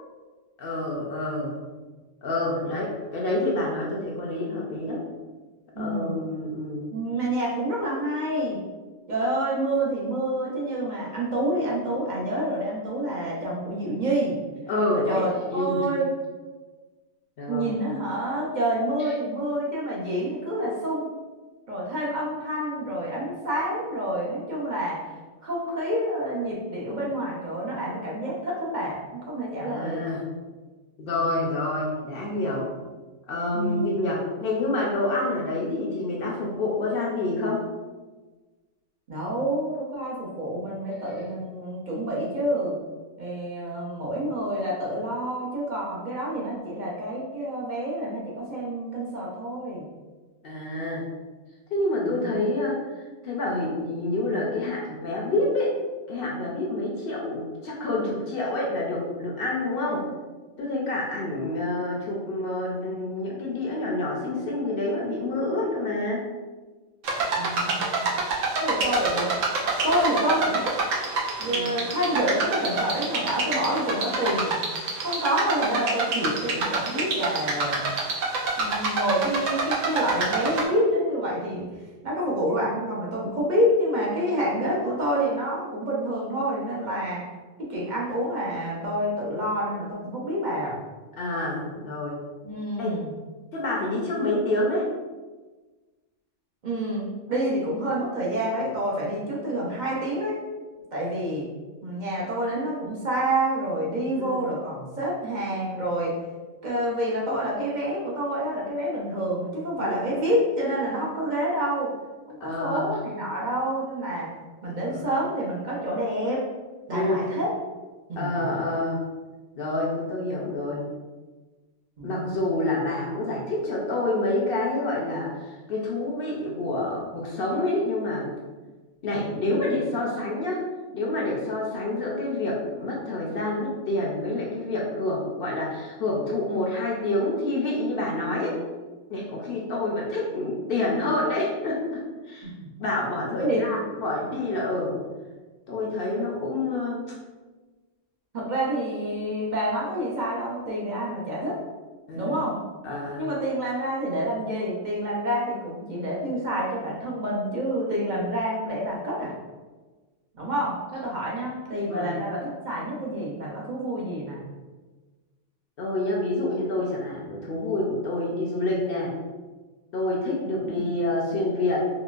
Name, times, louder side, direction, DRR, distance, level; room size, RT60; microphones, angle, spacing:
voice 1, 0.6-1.5 2.2-5.0 5.8-6.9 14.7-15.9 17.4-17.7 29.6-30.2 31.0-32.7 33.3-37.6 50.4-51.0 51.7-52.8 53.2-55.7 56.1-60.0 60.6-66.2 71.5-71.7 91.2-92.2 92.8-92.9 93.5-94.9 104.2-104.4 109.8-110.1 112.4-113.0 114.7-115.2 116.9-117.3 118.2-119.0 119.5-120.8 122.0-128.3 129.0-130.6 130.9-138.6 139.1-142.5 142.8-145.0 145.7-147.2 152.1-152.4 152.8-153.3 161.9-162.2 165.8-169.1 169.9-171.9, left 2 dB, 60° left, -2 dB, 0.7 m, -28 dB
voice 2, 5.7-6.1 6.9-8.6 9.1-14.4 14.9-16.1 17.5-21.1 21.7-25.0 25.4-30.0 31.1-31.5 33.5-33.9 39.1-42.8 43.2-49.8 52.0-52.5 67.4-68.1 68.6-69.3 69.8-70.8 71.4-74.6 75.0-77.8 78.6-81.7 82.0-87.2 87.7-90.7 92.4-93.1 96.6-100.4 100.9-101.5 101.8-106.1 106.6-111.9 112.3-114.3 114.6-116.4 116.9-117.5 118.1-118.5 122.0-122.4 142.4-142.5 143.4-143.8 148.3-151.6 152.1-152.6 153.2-159.3 160.3-164.4 170.7-170.8, right 1 dB, 50° right, -4 dB, 0.6 m, -28 dB
sound 1, 67.0-80.7, right 3 dB, 85° right, 0.9 m, -27 dB
3.7 x 2.2 x 2.4 m, 1.3 s
omnidirectional pair, 1.3 m